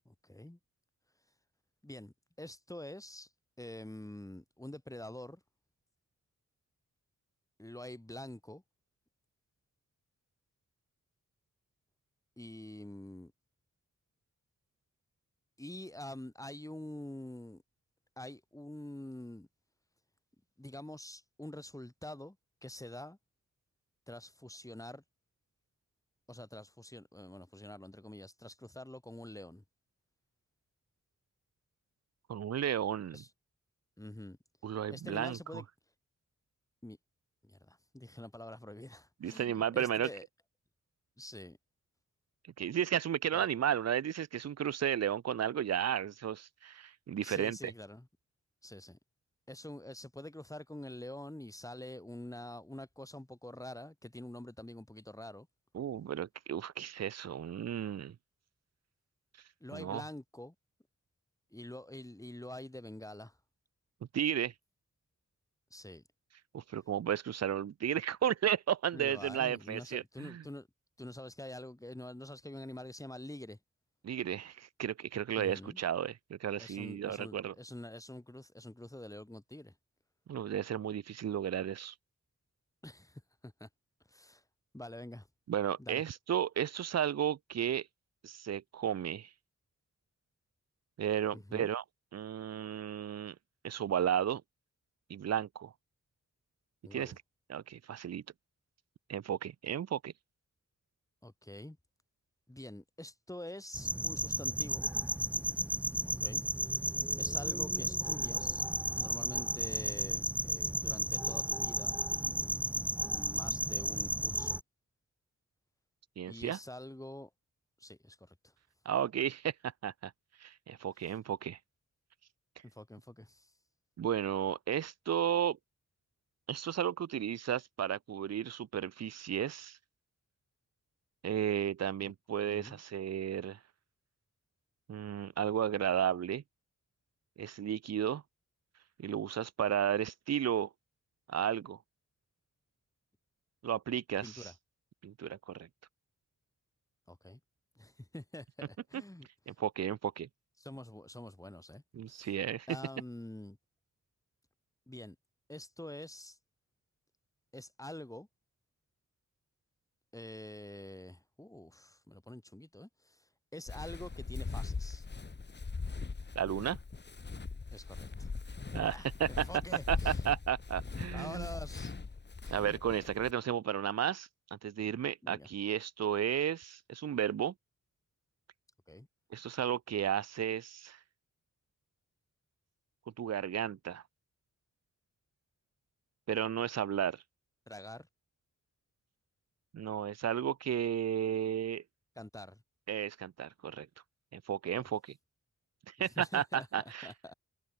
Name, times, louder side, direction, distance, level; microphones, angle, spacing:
voice 1, 0.1-0.6 1.8-3.3 3.6-5.4 7.6-8.6 12.4-13.3 15.6-17.6 18.2-19.5 20.6-22.4 22.6-23.2 24.1-25.0 26.3-29.6 33.1-33.3 34.0-34.4 34.9-35.6 36.8-37.0 37.4-40.2 41.2-41.6 43.3-43.5 47.2-48.1 48.6-49.0 49.5-55.5 59.6-60.5 61.5-63.4 65.7-66.0 68.9-70.7 71.0-73.6 75.4-75.8 76.6-79.7 82.8-83.7 84.1-84.4 84.7-85.3 85.8-86.0 91.3-91.7 96.8-97.2 101.2-101.8 102.5-104.8 106.0-106.8 107.2-108.7 109.0-114.6 116.3-117.3 117.8-118.5 122.6-123.5 132.4-132.8 144.2-144.5 147.1-147.4 147.8-149.3 150.6-151.8 152.1-152.3 152.7-153.6 154.9-155.2 155.5-156.4 157.5-158.3 160.1-165.1 167.7-168.3 168.7-170.2 171.1-171.9 172.4-172.6 175.2-175.5 178.9-179.1 187.7-188.1 192.2-192.6 196.0-196.7 197.0-197.3, left 1 dB, 10° left, 5.7 m, -47 dB
voice 2, 32.3-33.2 34.6-35.6 39.2-40.1 42.6-47.6 55.7-58.2 59.7-60.0 64.1-64.5 66.5-70.4 74.0-77.5 80.3-81.9 85.5-87.9 88.2-89.3 91.0-91.8 92.1-93.4 93.6-94.4 95.1-95.7 96.9-97.1 97.5-98.2 99.1-100.1 116.2-116.6 118.9-120.1 120.4-121.6 124.0-125.6 126.5-129.8 131.2-133.6 134.9-136.4 137.4-138.2 139.0-140.7 141.3-141.8 143.6-144.5 145.0-145.7 148.9-149.0 149.5-150.3 151.9-152.7 166.4-166.8 168.7-169.5 169.9-171.5 172.5-177.5 179.3-181.0 183.2-184.0 186.3-187.2 189.7-191.8 192.9-193.9 194.3-195.1 195.9-197.1, right 9 dB, 60° right, 0.5 m, -33 dB
sound 1, 103.7-114.6, right 1 dB, 5° right, 0.4 m, -33 dB
Walk footsteps, 163.7-173.3, left 4 dB, 35° left, 1.5 m, -40 dB
wide cardioid pair, 115°, 30 cm